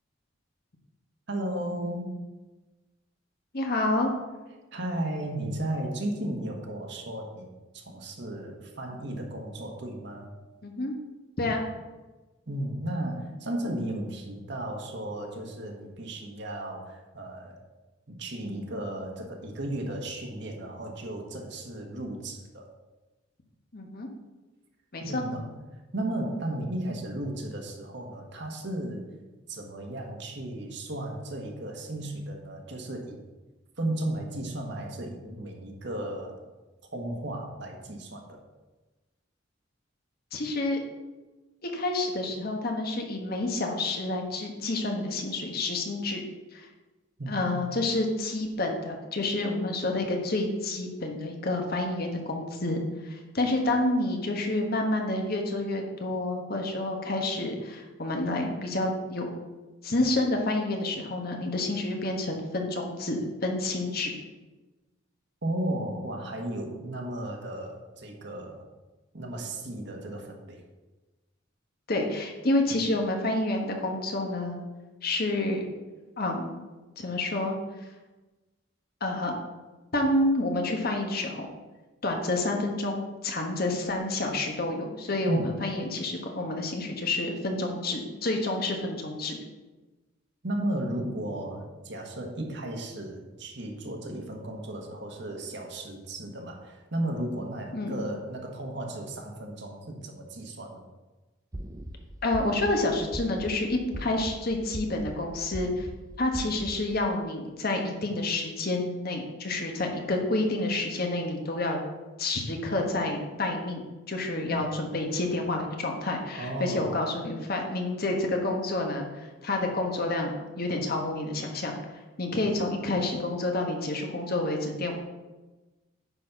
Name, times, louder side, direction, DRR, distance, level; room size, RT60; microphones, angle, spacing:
voice 1, 1.3-2.2 4.7-10.3 12.5-17.6 18.1-22.7 25.0-25.5 25.9-29.1 29.5-33.2 33.8-36.4 36.9-38.4 47.2-47.6 65.4-68.7 69.1-70.6 85.3-85.7 90.4-100.9 114.4-114.7 116.3-116.9, right 1 dB, 60° right, 2 dB, 1.5 m, -34 dB
voice 2, 3.5-4.1 10.6-10.9 11.4-11.6 23.7-24.1 24.9-25.2 40.3-40.8 41.6-46.2 46.5-46.6 47.3-59.4 59.8-64.1 71.9-74.6 75.0-75.6 76.2-76.6 77.0-77.6 79.0-79.3 79.9-81.5 82.0-89.4 97.7-97.9 102.2-105.9 106.2-111.8 112.2-121.8 122.2-125.0, left 2 dB, 50° left, 2 dB, 1.3 m, -29 dB
sound 1, 101.5-102.0 102.3-102.8 103.1-103.6 103.9-104.4 104.7-105.2 105.5-106.0 106.3-106.8, right 1 dB, 15° right, 0.5 m, -38 dB
9.7 x 4.2 x 5.9 m, 1.2 s
head